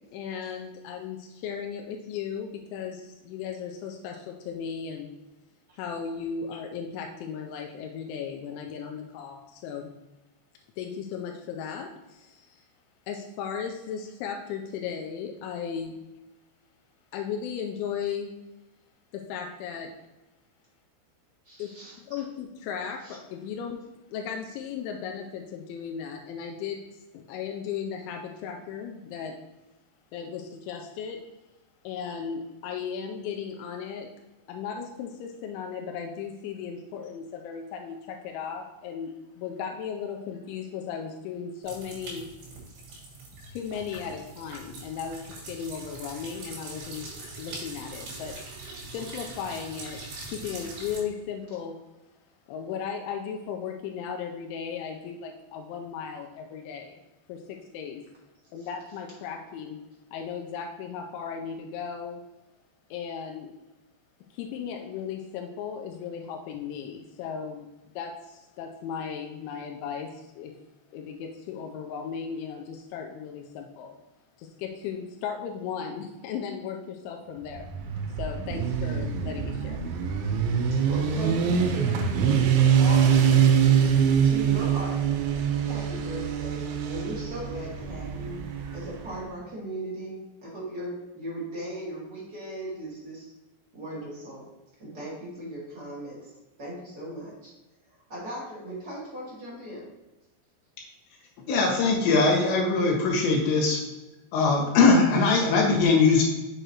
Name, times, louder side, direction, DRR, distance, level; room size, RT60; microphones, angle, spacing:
voice 1, 0.1-5.1 5.8-9.9 10.8-12.6 13.1-16.0 17.1-18.3 19.1-19.9 21.6-21.7 22.0-26.9 27.1-29.4 30.1-31.3 31.8-34.1 34.5-42.3 43.5-47.1 47.4-48.4 48.9-50.0 50.3-51.8 52.5-57.0 57.3-58.0 58.5-59.8 60.1-62.2 62.9-63.5 64.3-67.7 68.0-70.6 70.9-74.0 74.4-77.7 78.2-79.8, left 7 dB, 90° left, 2 dB, 3.0 m, -36 dB
voice 2, 21.4-22.0 23.0-23.2 80.8-83.6 84.2-85.0 85.6-88.4 88.7-93.3 93.7-94.4 94.8-96.3 96.6-97.5 98.1-99.8, equal, 40° right, -7 dB, 1.3 m, -38 dB
sound 1, 41.6-51.0, right 2 dB, 60° right, 4.5 m, -42 dB
Motorcycle, 77.5-89.2, right 7 dB, 90° right, 3.1 m, -24 dB
voice 3, 101.5-103.8 104.3-106.2, left 4 dB, 70° left, -1 dB, 3.7 m, -21 dB
7.9 x 6.4 x 2.9 m, 1.0 s
omnidirectional pair, 5.4 m